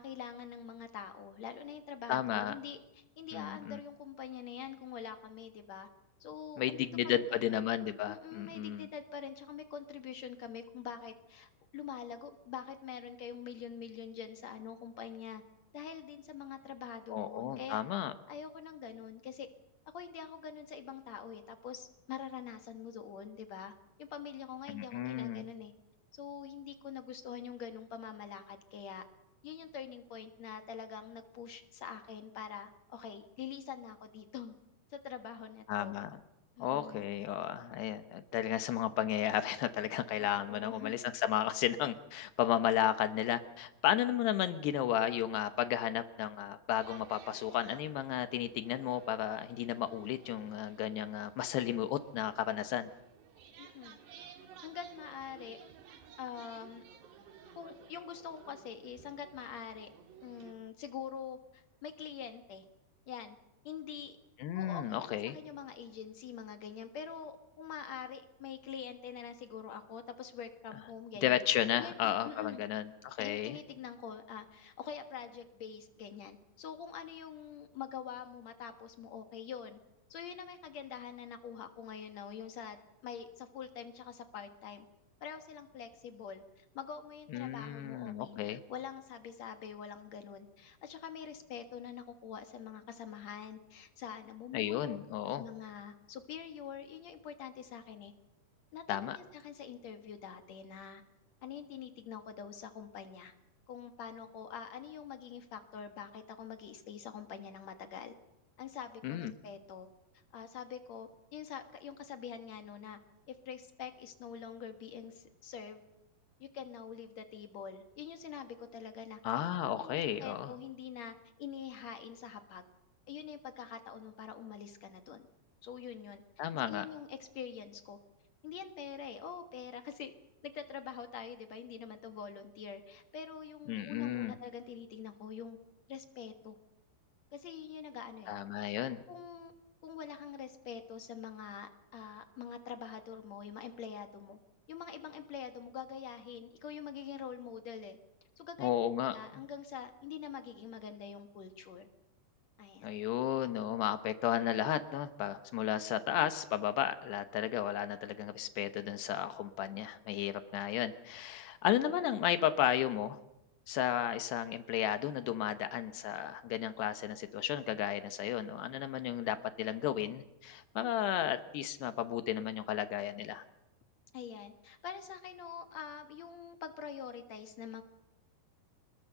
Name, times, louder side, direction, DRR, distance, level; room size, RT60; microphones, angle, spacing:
voice 1, 0.0-5.9 6.2-7.6 8.1-15.4 15.7-17.8 18.3-19.5 19.9-23.7 24.0-25.7 26.1-29.1 29.4-34.6 34.9-36.0 36.6-37.0 40.2-41.0 53.6-54.0 54.6-55.6 56.2-56.8 57.5-59.9 60.2-62.6 63.1-63.4 63.6-64.2 64.6-71.4 71.8-72.6 73.2-79.8 80.1-82.8 83.0-84.9 85.2-95.0 95.3-98.1 98.7-101.0 101.4-103.3 103.7-108.1 108.6-109.9 110.3-113.0 113.3-115.8 116.4-119.2 119.7-122.6 123.1-125.2 125.6-126.2 126.6-128.0 128.4-130.1 130.4-135.6 135.9-136.6 137.3-138.4 139.1-139.5 139.8-144.4 144.7-148.0 148.4-148.7 149.1-151.9 152.6-152.9 174.1-177.8, left 8 dB, 55° left, 7 dB, 2.1 m, -45 dB
voice 2, 2.1-2.5 3.3-3.8 6.6-8.9 17.1-18.1 24.7-25.4 35.7-36.2 36.6-52.9 64.4-65.4 71.2-73.6 87.3-88.6 94.5-95.5 98.9-99.2 109.0-109.3 119.2-120.5 126.4-126.9 133.7-134.3 138.3-139.0 148.6-149.2 152.8-163.2 163.7-173.4, left 12 dB, 85° left, 10 dB, 3.1 m, -33 dB
sound 1, 46.8-60.5, right 8 dB, 80° right, 4.0 m, -56 dB
27.0 x 21.0 x 6.7 m, 0.91 s
omnidirectional pair, 4.7 m